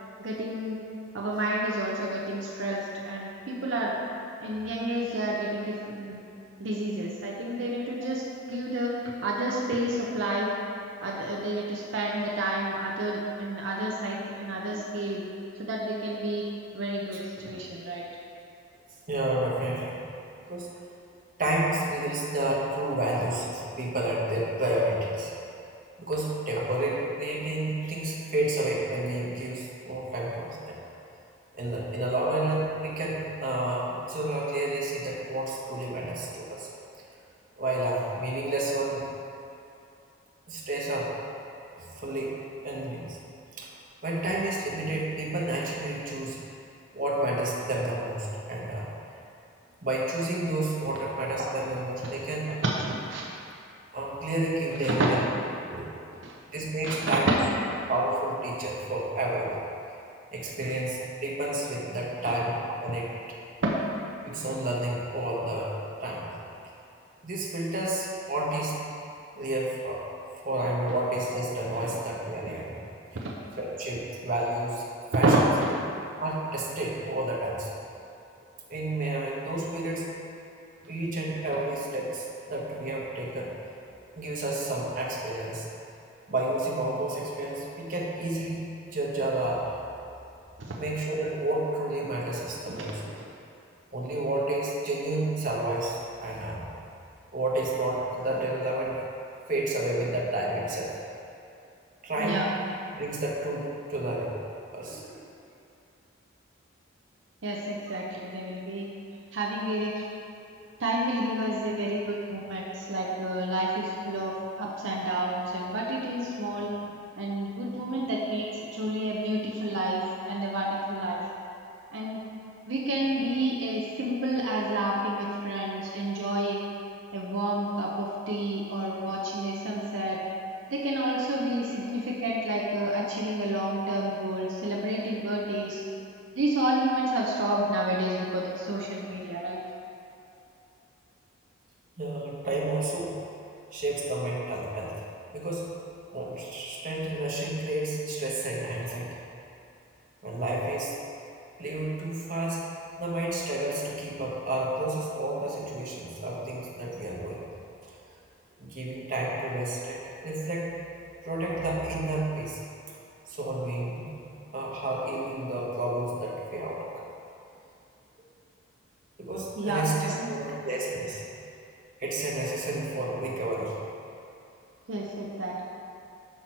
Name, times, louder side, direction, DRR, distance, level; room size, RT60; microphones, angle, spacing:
voice 1, 0.2-0.8 1.1-4.0 4.4-6.2 6.6-8.2 8.5-10.5 11.0-15.2 15.6-16.5 16.7-18.0 52.6-53.3 54.8-55.1 56.2-56.3 56.8-57.0 57.3-57.4 60.6-60.7 62.3-62.4 63.6-63.7 71.8-72.0 72.4-72.6 73.1-73.3 75.2-75.3 75.6-75.7 90.6-90.8 92.6-92.7 93.2-93.3 102.2-102.6 107.4-108.9 109.3-110.1 110.8-116.7 117.2-121.2 121.9-122.2 122.7-126.7 127.1-130.2 130.7-135.8 136.3-139.6 169.6-169.9 170.1-170.3 174.9-175.6, right 1 dB, 75° right, -3 dB, 0.6 m, -30 dB
voice 2, 19.1-20.0 20.5-20.7 21.4-25.3 26.0-30.8 31.5-36.7 37.6-39.1 40.5-41.1 41.7-42.4 42.6-43.2 43.6-43.7 44.0-46.4 46.9-48.9 49.8-52.5 53.9-55.2 55.7-55.9 56.5-57.3 57.9-59.6 60.3-63.1 64.2-65.7 66.0-66.3 67.2-68.7 69.3-70.0 70.4-72.8 73.6-74.8 75.1-75.3 76.2-77.7 78.7-80.0 80.9-83.5 84.1-85.7 86.3-88.6 88.9-89.7 90.8-92.9 93.9-96.7 97.3-99.0 99.5-100.9 102.0-102.4 102.9-104.3 104.7-105.3 142.0-143.1 143.7-144.9 145.3-145.7 146.1-149.1 150.2-150.9 151.6-152.6 153.0-157.5 157.8-157.9 158.6-160.6 161.2-162.6 163.3-164.0 164.5-166.9 169.2-171.2 172.0-173.7, right 1 dB, 45° right, -4 dB, 1.0 m, -30 dB
5.9 x 5.6 x 4.4 m, 2.7 s
head